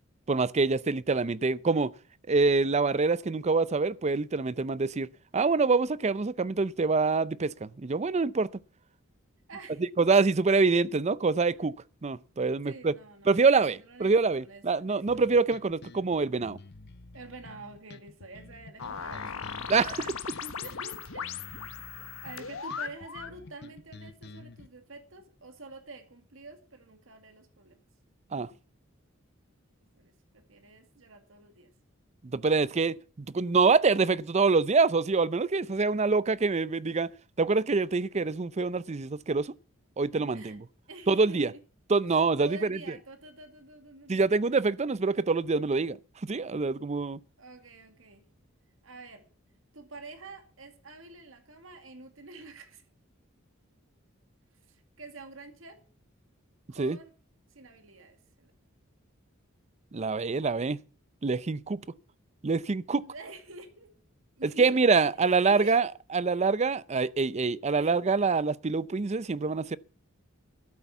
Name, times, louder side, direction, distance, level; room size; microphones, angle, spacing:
voice 1, 0.3-1.9 2.3-5.1 5.3-8.5 10.0-11.7 12.0-12.9 13.3-16.6 19.7-20.1 28.3-28.5 32.3-37.1 37.4-39.5 40.0-40.6 41.1-41.5 41.9-42.8 44.1-46.0 46.2-47.2 56.8-57.0 59.9-60.8 61.2-61.8 62.4-63.0 64.4-69.8, right 4 dB, 35° right, 0.5 m, -25 dB
voice 2, 9.5-9.8 11.5-11.7 12.6-15.2 17.1-21.3 22.2-27.8 30.0-31.7 40.3-40.6 40.9-41.6 42.4-44.2 47.4-48.2 48.8-49.3 49.7-52.8 54.7-55.8 56.7-57.1 57.5-58.5 63.0-63.9 64.4-64.8 65.4-65.8 67.8-67.9, right 3 dB, 75° right, 2.2 m, -47 dB
sound 1, 15.1-24.7, left 3 dB, 55° left, 0.8 m, -50 dB
sound 2, 18.8-23.4, left 6 dB, 85° left, 1.3 m, -38 dB
13.0 x 8.1 x 7.1 m
head